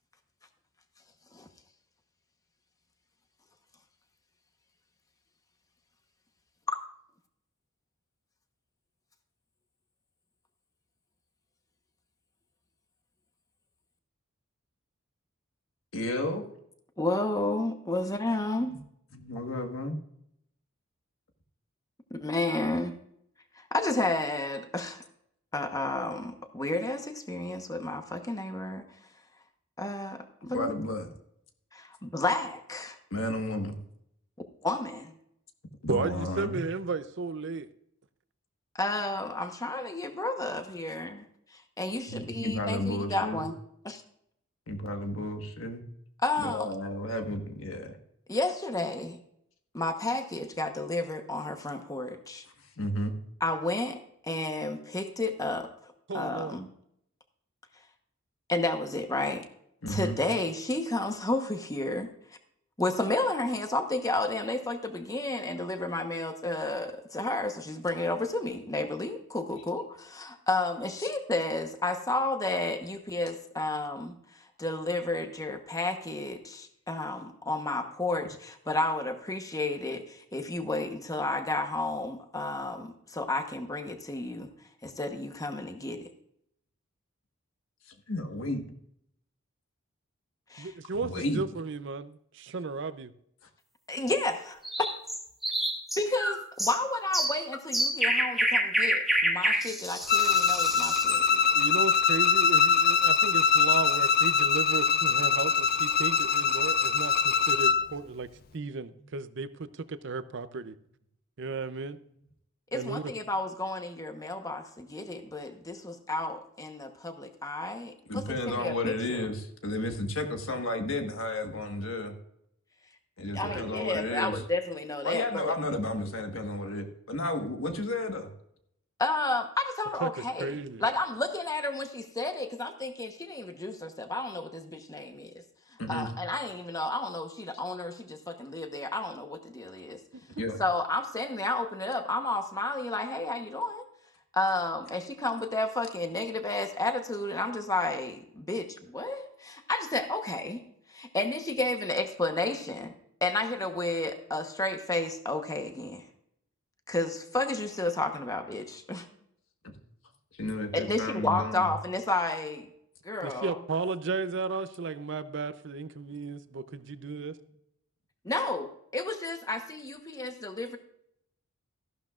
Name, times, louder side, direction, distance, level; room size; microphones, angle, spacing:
voice 1, 15.9-16.4 19.1-20.0 30.5-31.1 33.1-33.8 35.8-36.6 42.1-43.4 44.7-45.8 46.4-48.0 52.8-53.1 59.8-60.2 87.9-88.6 90.9-91.4 118.1-122.1 123.2-124.4 125.0-128.3 135.8-136.1 140.4-140.6 159.6-159.7 160.3-161.7, left 1 dB, 75° left, 1.4 m, -32 dB
voice 2, 17.0-18.8 22.1-22.9 23.6-25.0 25.5-28.8 29.8-30.8 31.7-33.0 34.6-35.1 38.7-41.3 41.5-43.6 43.8-44.0 46.2-46.7 48.3-49.2 49.7-52.4 53.4-55.7 56.1-56.7 58.5-59.4 59.9-62.1 62.8-84.5 84.8-86.1 90.5-90.7 93.9-94.6 96.0-101.2 112.7-119.2 123.3-125.5 129.0-130.5 130.8-135.3 135.9-140.0 140.6-143.8 144.3-150.6 150.9-152.9 153.2-156.0 156.9-159.1 160.7-162.7 163.0-163.6 168.2-170.8, left 2 dB, 15° left, 1.0 m, -31 dB
voice 3, 35.9-37.7 56.1-56.6 90.6-93.1 101.3-110.7 111.4-112.0 112.7-113.1 123.4-124.1 130.0-130.1 130.4-130.8 163.2-167.3, right 4 dB, 60° right, 0.6 m, -34 dB
sound 1, 94.6-101.2, equal, ahead, 1.2 m, -28 dB
Bowed string instrument, 100.1-107.9, left 6 dB, 45° left, 0.4 m, -23 dB
14.0 x 11.5 x 2.4 m
head